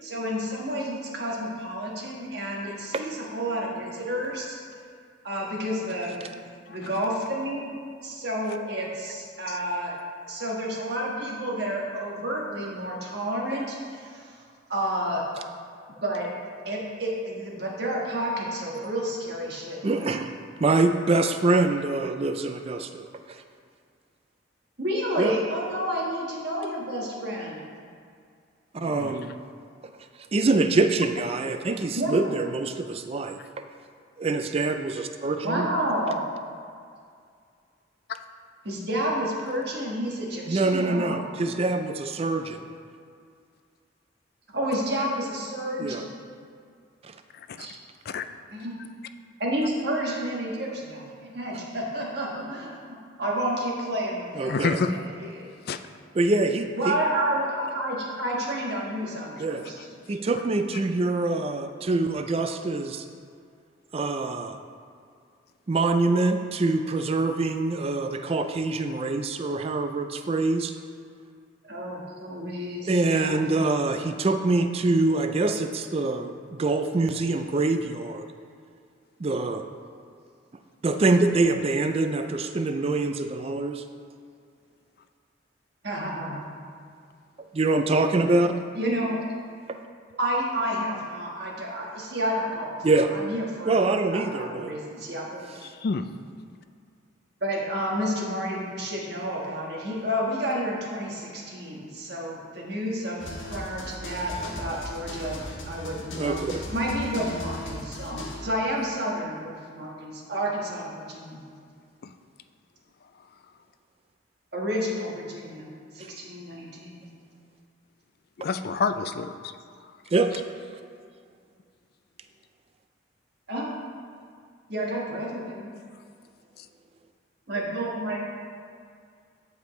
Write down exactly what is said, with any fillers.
So in some ways it's cosmopolitan, and it sees a whole lot of visitors uh, because the the golf thing. So it's uh, so there's a lot of people that are overtly more tolerant, uh, but it, it but there are pockets of real scary shit. My best friend uh, lives in Augusta. Really? Yeah. Oh no, I need to know your best friend. Um, he's an Egyptian guy. I think he's yeah. lived there most of his life. And his dad was a Persian. Wow. His dad was Persian and he's Egyptian. No, no, no, no. His dad was a surgeon. Oh, his dad was a surgeon? Yeah. And he's Persian and Egyptian. I won't keep playing. Okay. But yeah, he... Well, he I, I, I trained on Musa. Yeah. He took me to your, uh, to Augusta's uh, monument to preserving uh, the Caucasian race, or however it's phrased. Oh, and uh, he took me to, I guess it's the Golf Museum graveyard. The, the thing that they abandoned after spending millions of dollars. You know what I'm talking about? You know, I I have not. I don't. See, I don't know. Yeah. I'm here for well, I don't either. Reasons, yeah. Hmm. But uh, Mister Martin should know about it. He, uh, we got here in twenty sixteen, so the news of prior to that about Georgia, I would know. Okay. Might be like Arkansas. So I am Southern Arkansas, Arkansas, Virginia. Original Virginia, sixteen nineteen. That's where Heartless lives. Yep. Oh, yeah, I got brother there. My, my,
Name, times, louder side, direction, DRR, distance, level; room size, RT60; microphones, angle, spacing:
voice 1, 0.0-4.6 5.2-7.7 8.0-10.0 10.3-14.4 14.7-15.2 16.0-16.3 16.6-20.1 24.8-27.6 31.9-32.3 35.4-36.2 38.6-41.2 44.5-46.1 47.6-47.7 48.5-48.7 49.4-55.5 56.8-59.7 71.6-73.4 85.8-86.4 88.7-89.2 90.2-92.8 93.1-93.8 94.1-95.4 97.4-111.4 114.5-117.1 123.5-123.8 124.7-125.7 127.5-128.2, equal, 55° right, -3 dB, 1.5 m, -30 dB
voice 2, 19.8-23.4 25.2-25.3 28.7-29.3 30.3-33.4 34.2-35.7 40.5-42.7 45.8-46.0 47.0-47.1 54.4-54.8 56.2-57.0 59.4-59.6 60.1-63.1 63.9-64.6 65.7-70.7 72.9-78.3 79.2-79.7 80.8-83.8 87.4-88.7 89.7-89.8 92.8-93.1 93.7-94.7 106.2-106.7 116.0-116.1 118.4-118.5 120.1-120.4, right 3 dB, 30° right, 8 dB, 0.4 m, -25 dB
voice 3, 28.8-29.1 47.6-47.7 48.1-48.3 54.5-55.0 55.7-55.8 95.8-96.0 112.0-112.1 118.4-119.3, left 4 dB, 50° left, 10 dB, 0.4 m, -28 dB
sound 1, 103.2-108.4, left 1 dB, 80° left, 1.4 m, -37 dB
14.5 x 5.2 x 3.1 m, 2.2 s
head